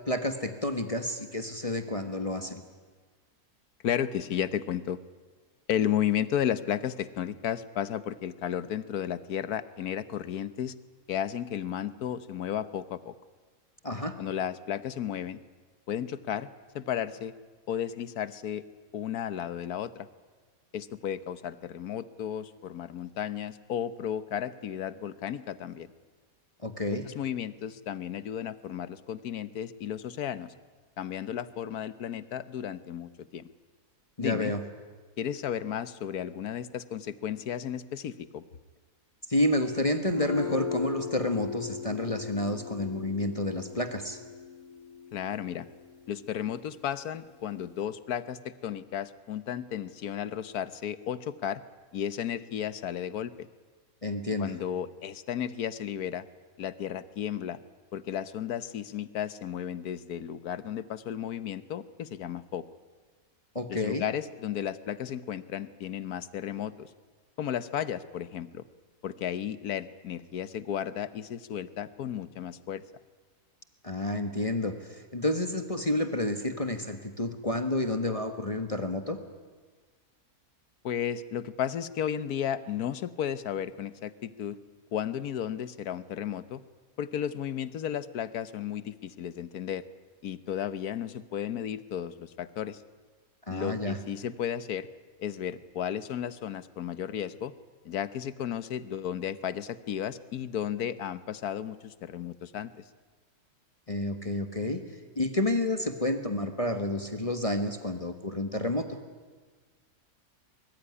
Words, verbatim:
placas tectónicas y qué sucede cuando lo hacen. Claro que sí, ya te cuento. El movimiento de las placas tectónicas pasa porque el calor dentro de la Tierra genera corrientes que hacen que el manto se mueva poco a poco. Cuando Ajá, las placas se mueven, pueden chocar, separarse o deslizarse una al lado de la otra. Esto puede causar terremotos, formar montañas o provocar actividad volcánica también. ok. Estos movimientos también ayudan a formar los continentes y los océanos, cambiando la forma del planeta durante mucho tiempo. Ya veo. Dime, ¿quieres saber más sobre alguna de estas consecuencias en específico? Sí, me gustaría entender mejor cómo los terremotos están relacionados con el movimiento de las placas. Claro, mira, los terremotos pasan cuando dos placas tectónicas juntan tensión al rozarse o chocar y esa energía sale de golpe. Entiendo. Cuando esta energía se libera, la Tierra tiembla porque las ondas sísmicas se mueven desde el lugar donde pasó el movimiento, que se llama foco. Ok, Los lugares donde las placas se encuentran tienen más terremotos, como las fallas, por ejemplo, porque ahí la energía se guarda y se suelta con mucha más fuerza. ah, entiendo. Entonces, ¿es posible predecir con exactitud cuándo y dónde va a ocurrir un terremoto? Pues lo que pasa es que hoy en día no se puede saber con exactitud cuándo ni dónde será un terremoto, porque los movimientos de las placas son muy difíciles de entender y todavía no se pueden medir todos los factores. Ah, Lo que sí ya. se puede hacer es ver cuáles son las zonas con mayor riesgo, ya que se conoce dónde hay fallas activas y dónde han pasado muchos terremotos antes. Eh, ok, ok. ¿Y qué medidas se pueden tomar para reducir los daños cuando ocurre un terremoto?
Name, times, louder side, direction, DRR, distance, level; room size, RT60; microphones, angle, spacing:
voice 1, 0.1-2.6 13.8-14.2 26.6-27.0 34.2-34.6 39.3-44.2 54.0-54.5 63.5-64.0 73.8-79.2 93.5-94.0 103.9-104.8 105.1-108.8, left 1 dB, 25° left, 7 dB, 1.4 m, -30 dB
voice 2, 3.8-5.0 5.7-10.7 11.1-13.1 14.2-15.4 15.9-16.5 16.7-17.3 17.7-18.6 18.9-20.1 20.7-25.9 27.1-30.5 31.0-33.5 34.2-34.5 35.2-38.4 45.1-45.7 46.1-51.6 51.9-53.5 54.4-56.3 56.6-57.6 57.9-62.6 63.7-66.9 67.4-68.6 69.0-72.8 80.8-84.6 84.9-86.6 87.0-89.8 90.2-92.8 93.5-94.9 95.2-97.5 97.8-102.8, left 9 dB, 75° left, 15 dB, 1.4 m, -33 dB
Guitar, 40.1-47.8, left 6 dB, 50° left, 3.3 m, -39 dB
24.0 x 21.0 x 9.8 m, 1.4 s
omnidirectional pair, 1.6 m